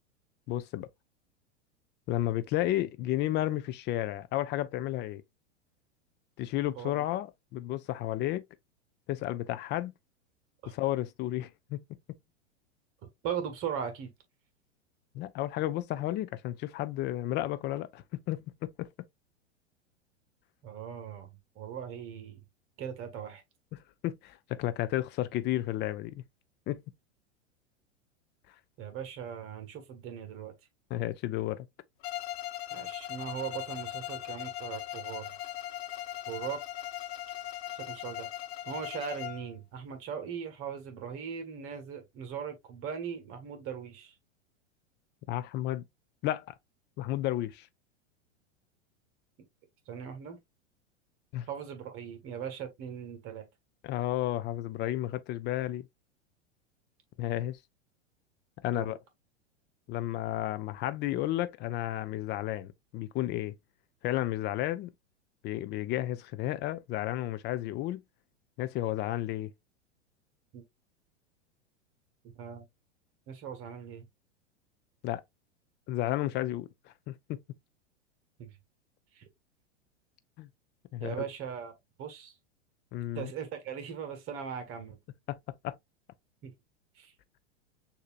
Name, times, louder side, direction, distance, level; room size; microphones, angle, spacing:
voice 1, 0.5-0.9 2.1-5.2 6.4-8.4 9.1-9.9 10.7-11.8 15.1-18.9 23.7-26.2 26.7-26.8 30.9-31.7 45.3-45.8 46.2-46.4 47.0-47.7 51.3-51.5 53.8-55.9 57.2-57.6 58.6-59.0 59.9-63.5 64.0-64.9 65.4-68.0 68.6-69.5 75.0-75.2 75.9-76.7 77.1-77.4 80.4-80.5 80.9-81.2 82.9-83.3 85.3-85.4 85.6-85.8, left 14 dB, 30° left, 0.5 m, -32 dB
voice 2, 13.2-14.1 20.6-22.4 22.8-23.4 28.8-30.5 32.7-35.3 36.3-36.6 37.7-38.3 38.7-44.1 49.9-50.4 51.5-53.4 58.7-58.9 70.5-70.6 72.3-72.6 73.3-74.0 78.4-78.5 79.1-79.3 81.0-81.7 82.0-82.4 83.1-85.0 86.4-86.5 86.9-87.1, right 8 dB, 40° right, 1.6 m, -39 dB
Bowed string instrument, 32.0-39.5, left 13 dB, 60° left, 0.8 m, -39 dB
6.4 x 2.8 x 2.3 m
hypercardioid pair, 100°, 36 cm